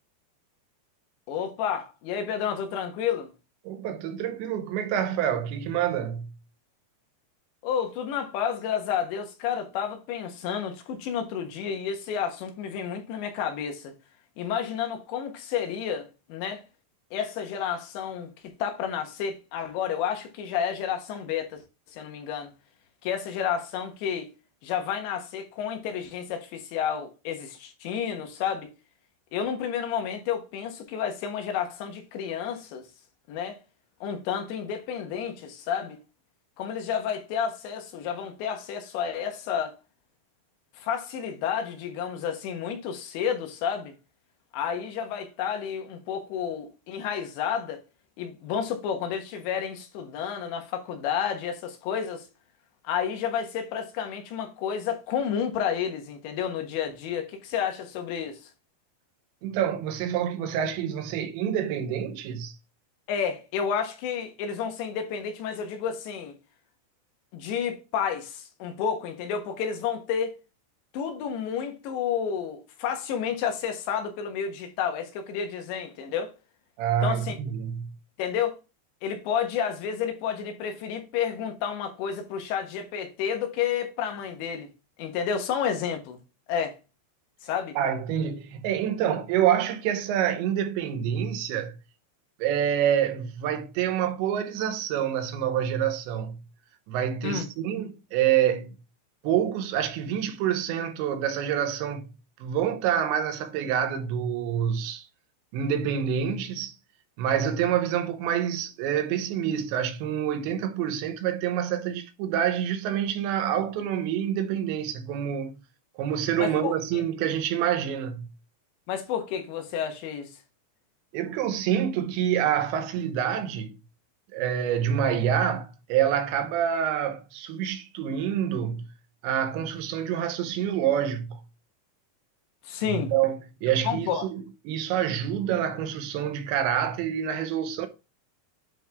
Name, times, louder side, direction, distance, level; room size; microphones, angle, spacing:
voice 1, 1.3-3.3 7.6-13.9 14.4-16.6 17.1-21.6 21.9-22.5 23.0-24.3 24.6-28.7 29.3-32.9 33.3-33.6 34.0-36.0 36.6-39.8 40.8-43.9 44.5-47.8 48.2-52.3 52.9-58.4 63.1-66.3 67.3-70.4 70.9-76.3 77.0-77.4 78.2-78.6 79.0-84.7 85.0-86.2 86.5-86.8 87.4-87.8 97.2-97.5 116.4-117.0 118.9-120.3 132.7-133.1 133.9-134.3, left 8 dB, 85° left, 3.6 m, -30 dB
voice 2, 3.6-6.3 59.4-62.5 76.8-77.9 87.8-91.8 92.4-96.4 96.9-98.7 99.2-102.1 102.4-105.0 105.5-106.8 107.2-115.6 116.0-118.3 121.1-123.7 124.3-128.8 129.2-131.4 132.9-137.9, right 9 dB, 85° right, 3.3 m, -27 dB
10.0 x 4.4 x 3.4 m
omnidirectional pair, 5.1 m